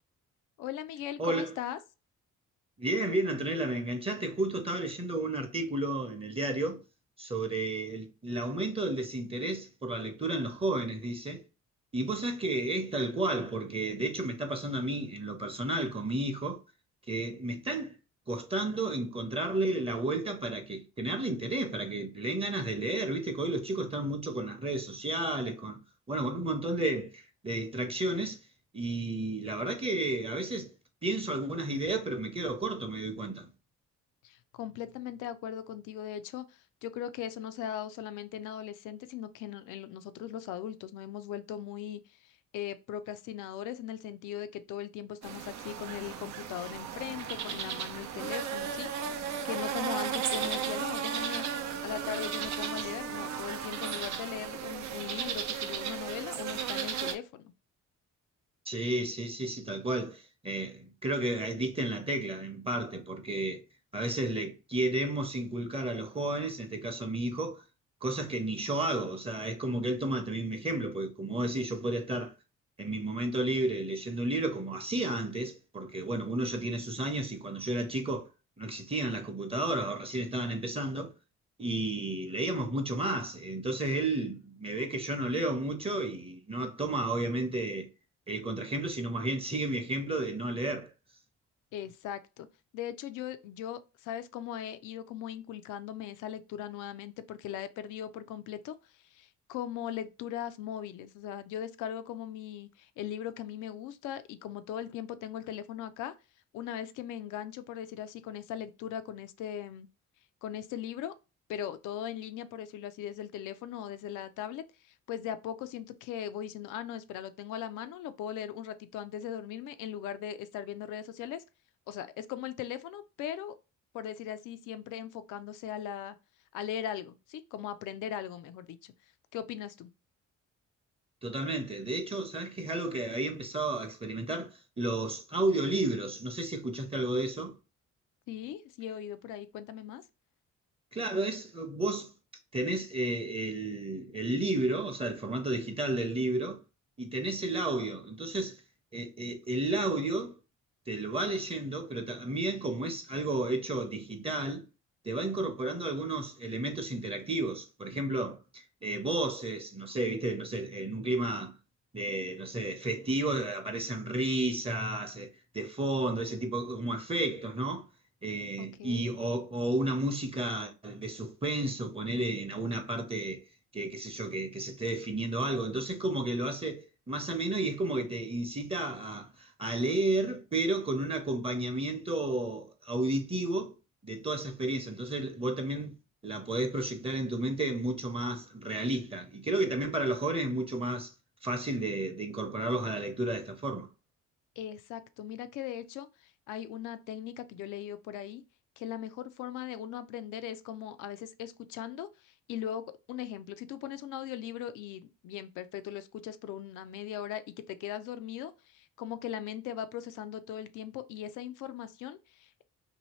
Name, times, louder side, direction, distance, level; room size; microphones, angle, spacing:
voice 1, 0.6-1.8 34.2-51.4 51.8-57.5 91.7-92.5 92.7-98.8 99.1-106.1 106.5-109.9 110.4-111.1 111.5-114.6 115.1-121.4 121.9-123.5 123.9-126.2 126.5-128.9 129.3-129.9 138.3-140.0 168.6-169.1 194.6-196.1 196.5-198.4 198.8-212.6, left 10 dB, 85° left, 0.5 m, -39 dB
voice 2, 1.2-1.5 2.8-6.8 7.2-11.4 11.9-16.6 17.1-17.9 18.3-25.8 26.1-28.4 28.7-30.7 31.0-33.5 58.7-63.6 63.9-67.6 68.0-72.3 72.8-78.3 78.6-81.1 81.6-87.9 88.3-90.9 131.2-134.5 134.8-137.5 140.9-142.1 142.5-146.6 147.0-148.6 148.9-150.3 150.9-154.6 155.0-161.5 161.9-167.8 168.2-173.4 173.7-183.7 184.0-185.9 186.2-191.1 191.4-193.9, right 2 dB, 20° right, 0.7 m, -32 dB
sound 1, 45.2-57.2, right 8 dB, 65° right, 0.5 m, -35 dB
2.8 x 2.7 x 3.0 m
cardioid pair, 90°, 30 cm